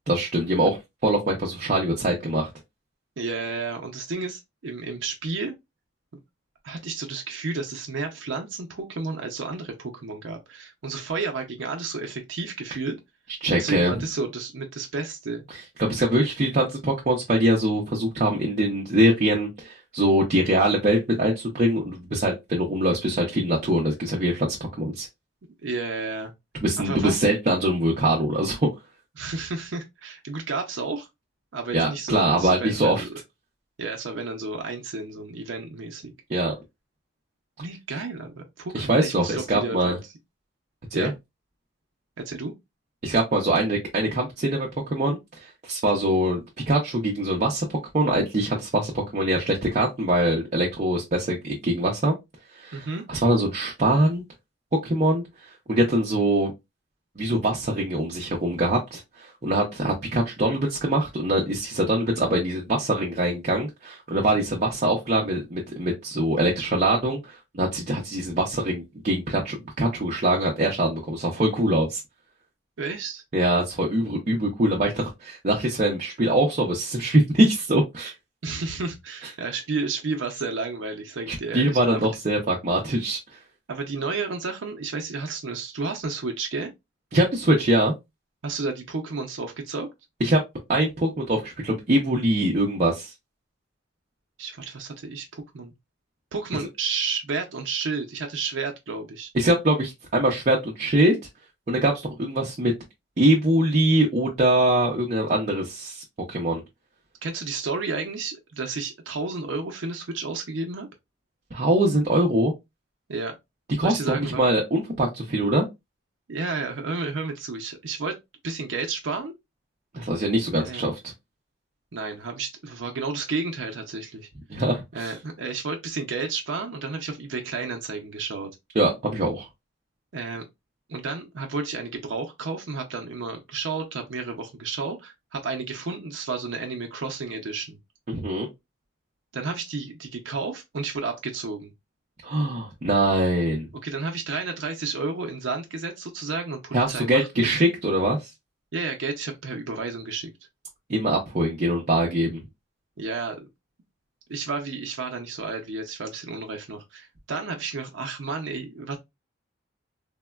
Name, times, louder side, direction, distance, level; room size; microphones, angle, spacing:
voice 1, 0.1-0.8 1.0-2.5 13.4-14.0 15.8-25.1 26.6-28.7 31.7-33.0 36.3-36.5 38.7-40.0 40.9-41.1 43.0-52.1 52.6-54.2 54.8-56.5 57.2-72.0 73.3-78.1 81.3-83.2 87.1-87.9 90.2-90.4 90.7-93.1 99.3-101.1 101.7-102.7 103.2-106.6 111.5-112.5 113.8-115.6 119.9-121.0 124.5-125.1 128.8-129.5 138.1-138.5 142.2-143.7 146.7-148.3 150.9-152.4, right 1 dB, 40° right, 0.6 m, -23 dB
voice 2, 3.2-5.5 6.6-13.0 13.5-15.5 25.6-26.3 26.8-27.3 29.2-31.1 31.5-33.1 33.8-36.1 37.6-39.9 40.9-41.1 42.2-42.5 52.7-53.0 72.8-73.2 78.4-82.0 83.7-86.7 88.4-89.9 94.4-95.7 96.3-99.3 107.2-110.9 113.1-113.3 113.8-114.4 116.3-118.2 118.4-119.3 120.6-120.9 121.9-124.3 124.9-128.5 130.1-130.5 130.9-137.8 139.3-141.7 143.8-147.5 148.7-150.3 153.0-153.5 154.3-159.0, right 4 dB, 85° right, 0.6 m, -31 dB
3.5 x 2.1 x 2.2 m
head